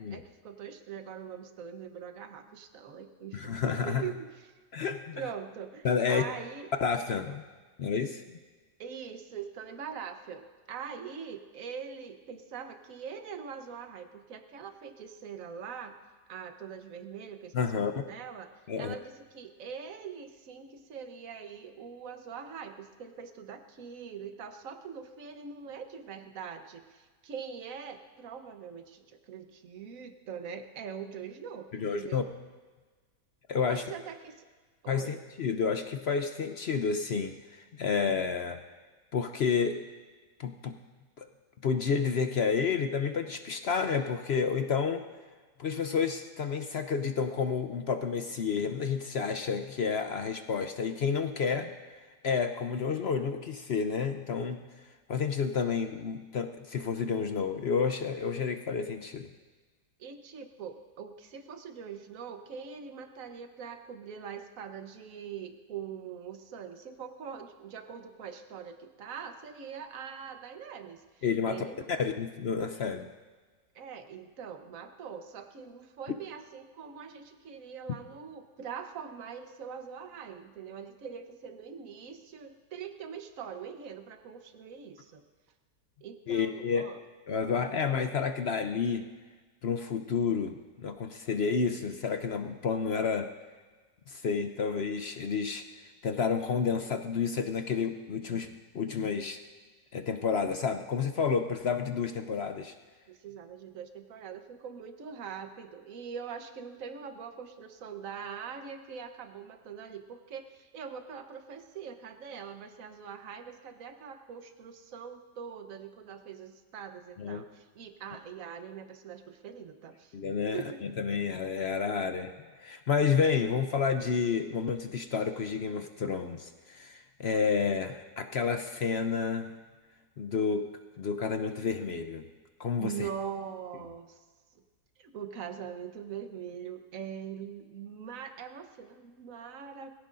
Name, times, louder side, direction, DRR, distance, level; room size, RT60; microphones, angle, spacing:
voice 1, 0.1-3.6 3.8-4.5 5.2-6.7 7.3-7.4 8.8-16.0 16.3-18.5 18.8-32.3 33.7-34.5 34.8-35.2 60.0-72.0 73.7-85.2 86.0-87.0 87.7-87.9 103.1-120.2 120.5-120.8 132.8-134.2 135.0-139.9, right 7 dB, 55° right, 6 dB, 1.3 m, -43 dB
voice 2, 3.3-4.0 4.7-5.2 5.8-6.2 6.8-7.4 7.8-8.2 17.5-17.9 18.7-18.9 31.7-32.2 33.5-33.8 34.9-38.6 39.1-39.8 40.4-40.8 41.2-41.3 41.6-45.0 45.6-51.7 52.2-54.6 55.1-59.3 71.2-71.6 72.0-73.1 86.3-86.9 87.3-89.1 89.6-93.3 94.1-98.5 98.7-99.4 99.9-102.7 117.2-117.4 120.1-120.6 121.0-122.3 122.6-129.5 130.2-130.7 131.0-132.2 132.6-133.1, left 6 dB, 60° left, 7 dB, 0.7 m, -30 dB
22.0 x 16.0 x 2.6 m, 1.4 s
omnidirectional pair, 1.8 m